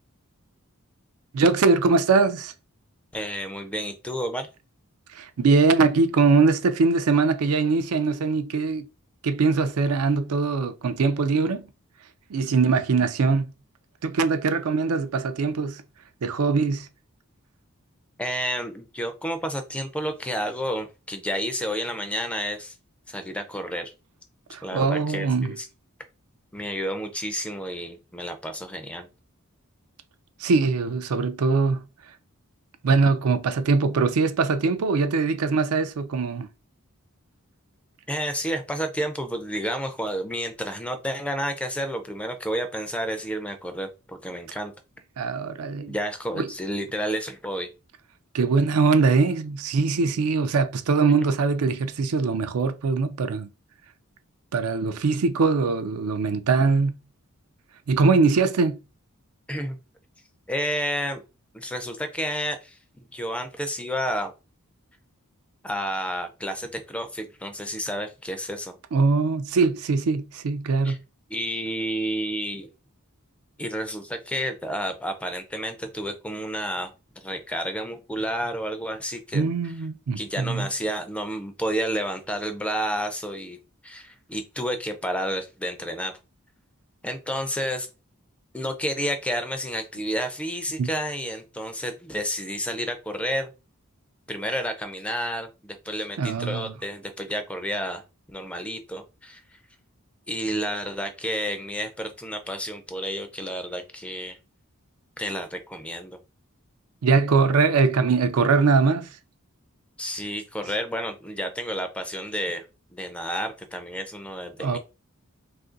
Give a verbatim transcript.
Joxer, ¿cómo estás? Eh, muy bien, ¿y tú, Omar? Bien, aquí con este fin de semana que ya inicia y no sé ni qué, qué pienso hacer, ando todo con tiempo libre y sin imaginación. ¿Tú qué onda? ¿Qué recomiendas de pasatiempos, de hobbies? Em, yo como pasatiempo lo que hago, que ya hice hoy en la mañana, es salir a correr. La verdad que Oh, sí, me ayuda muchísimo y me la paso genial. sí, sobre todo, bueno, como pasatiempo, pero ¿sí es pasatiempo o ya te dedicas más a eso? Como, Eh, sí, es pasatiempo, pues digamos, cua- mientras no tenga nada que hacer, lo primero que voy a pensar es irme a correr, porque me encanta. ahora, Ya es co- uy, literal es un hobby. qué buena onda, ¿eh? Sí, sí, sí, o sea, pues todo el mundo sabe que el ejercicio es lo mejor, pues, ¿no? Para, para lo físico, lo, lo mental. ¿Y cómo iniciaste? Eh, Resulta que yo antes iba a clases de CrossFit, no sé si sabes qué es eso. Oh, sí, sí, sí, sí, claro. Y, y resulta que a- aparentemente tuve como una recarga muscular o algo así que, Mm, que ya no me ujú. hacía, no podía levantar el brazo y, y tuve que parar de entrenar. Entonces, no quería quedarme sin actividad física y entonces decidí salir a correr. Primero era caminar, después le metí Ah, trote, después ya corría normalito. Y la verdad que en mí despertó una pasión por ello que la verdad que te la recomiendo. ya correr, el cami- el correr nada más. Sí, correr, bueno, ya tengo la pasión de, de nadar, que también es uno de, de mis, Oh,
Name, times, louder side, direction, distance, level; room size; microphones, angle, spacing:
voice 1, 1.3-2.5 5.1-8.9 9.2-11.6 12.3-13.5 14.0-15.8 16.2-16.9 24.5-25.5 30.4-31.8 32.8-36.5 45.2-45.9 46.3-46.5 48.3-53.5 54.5-57.0 57.9-58.8 68.9-71.0 79.3-80.7 90.8-90.9 96.2-96.7 107.0-109.1 114.6-114.8, right 4 dB, 85° right, 0.4 m, -22 dB
voice 2, 3.1-4.5 18.2-22.8 23.1-23.9 24.6-25.7 26.5-29.1 38.1-44.7 45.9-47.7 59.5-59.8 60.5-61.2 61.5-64.3 65.6-68.7 70.8-71.0 71.3-72.7 73.6-76.9 77.2-79.4 80.2-83.6 83.8-86.1 87.0-87.9 88.5-93.5 94.3-98.0 98.3-99.6 100.3-104.4 105.2-106.2 110.0-112.6 112.9-114.8, equal, 5° left, 0.3 m, -30 dB
2.6 x 2.5 x 3.7 m
head